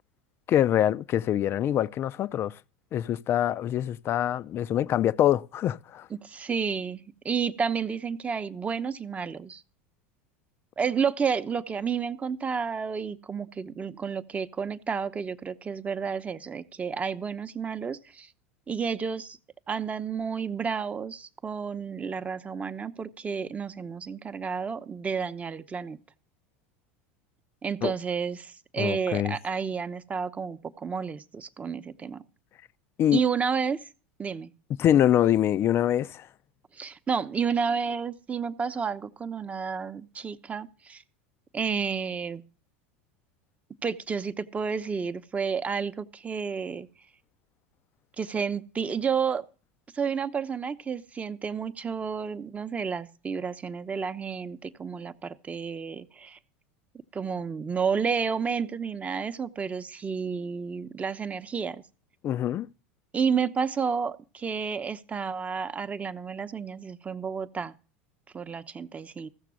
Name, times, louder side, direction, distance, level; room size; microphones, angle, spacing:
voice 1, 0.5-2.6 2.9-6.1 27.8-27.9 28.8-29.3 33.0-33.2 34.8-36.3 62.2-62.7, left 11 dB, 40° left, 0.5 m, -24 dB
voice 2, 6.2-9.6 10.8-18.3 18.7-19.4 19.7-26.0 27.6-32.2 33.1-33.8 34.2-34.5 36.7-41.0 41.5-42.4 43.8-46.9 48.2-49.4 49.9-56.4 57.1-61.8 63.1-67.7 68.3-69.3, right 6 dB, 20° right, 0.8 m, -31 dB
15.0 x 6.7 x 6.2 m
hypercardioid pair, 90°, 6 cm